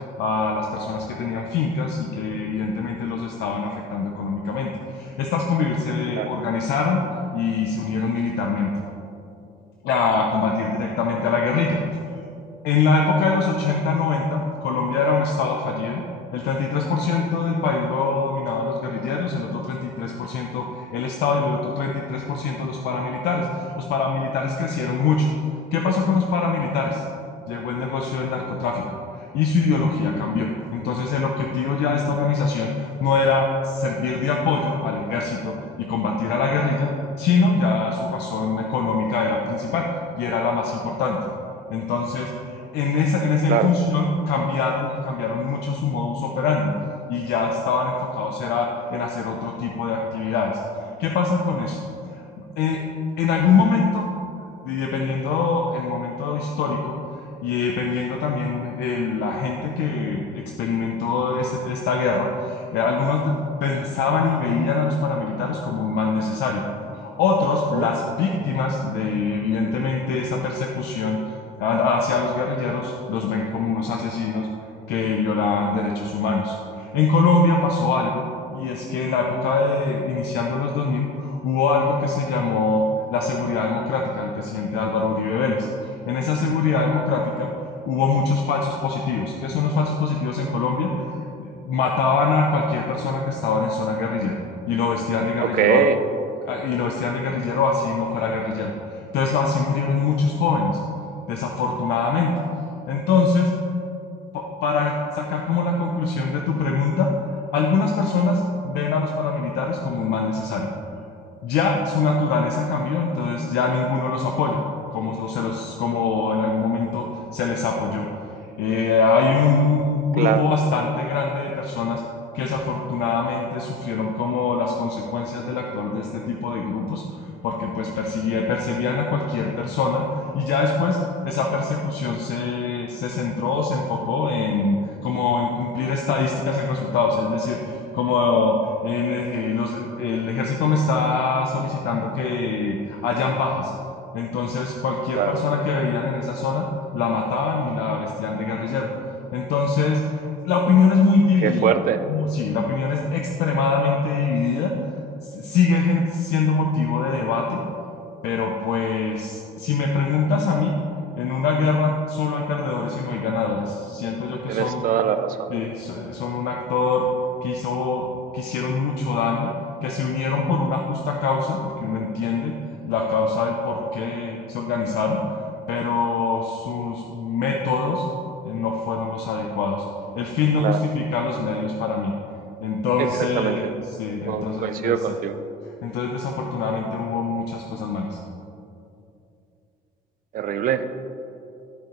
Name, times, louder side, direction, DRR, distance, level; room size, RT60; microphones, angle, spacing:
voice 1, 0.2-7.0 7.3-8.7 9.8-11.8 12.6-16.0 16.3-25.3 25.7-27.0 27.5-28.8 29.1-36.9 37.2-39.9 40.2-41.2 41.7-46.7 47.1-51.8 52.1-52.8 53.2-54.1 54.6-57.0 57.4-66.6 66.9-74.5 74.9-82.8 83.1-87.5 87.9-94.4 94.7-95.8 96.5-100.8 101.3-102.3 102.9-103.5 104.3-107.1 107.5-110.7 111.4-114.6 114.9-118.0 118.6-122.0 122.3-131.0 131.2-143.7 144.1-146.6 146.9-148.9 149.3-151.7 152.1-154.7 155.2-157.6 158.2-160.7 161.2-164.8 165.5-167.1 167.4-169.5 169.8-172.5 172.9-175.2 175.7-178.1 178.4-179.8 180.2-182.1 182.6-185.2 185.8-188.2, left 4 dB, 80° left, 2 dB, 0.7 m, -23 dB
voice 2, 95.6-96.0 120.2-120.4 145.2-145.4 151.4-152.0 164.5-165.5 180.6-180.8 183.4-183.6 184.3-185.4 190.3-190.8, right 9 dB, 55° right, 10 dB, 0.5 m, -22 dB
13.0 x 5.0 x 3.1 m, 2.7 s
cardioid pair, 110°, 17 cm